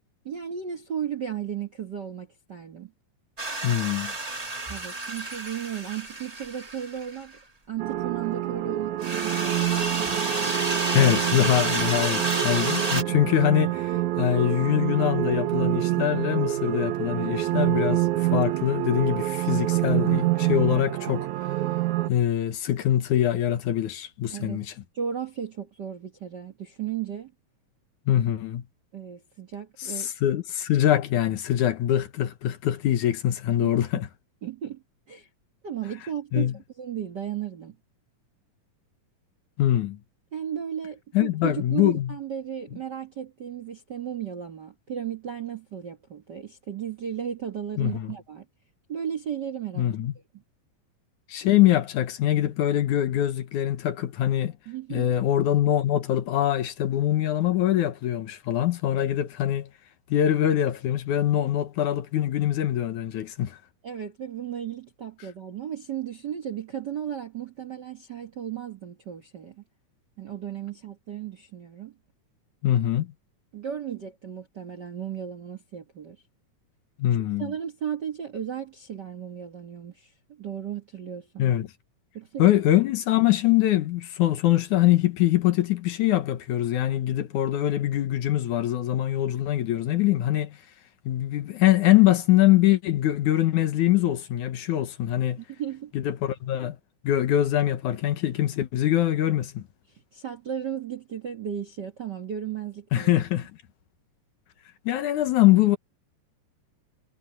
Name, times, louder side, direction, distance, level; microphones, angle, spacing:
voice 1, 0.2-2.9 4.7-7.4 7.7-10.2 24.3-24.6 24.9-27.3 28.9-30.1 33.6-33.7 34.4-35.3 35.6-36.5 36.8-37.8 40.3-48.4 48.9-49.9 54.6-55.1 63.8-69.6 70.2-71.9 73.5-76.2 77.4-81.5 82.1-82.5 95.4-95.9 99.9-103.1, right 9 dB, 50° right, 1.2 m, -35 dB
sound 1, 3.4-7.2 9.0-13.0, right 2 dB, 30° right, 0.6 m, -30 dB
voice 2, 3.6-4.1 10.9-21.3 22.1-24.7 28.1-28.6 30.0-34.1 36.3-36.5 39.6-40.0 41.1-42.1 47.8-48.1 49.8-50.1 51.3-54.6 54.9-59.7 60.1-63.6 72.6-73.1 77.0-77.5 81.4-81.7 82.4-90.6 91.1-95.4 95.9-96.8 97.0-99.7 102.9-103.5 104.9-105.8, left 12 dB, 70° left, 2.4 m, -23 dB
Music ambience slow piano playing reversed dramatic, 7.8-22.1, right 15 dB, 75° right, 1.9 m, -27 dB
omnidirectional pair, 3.9 m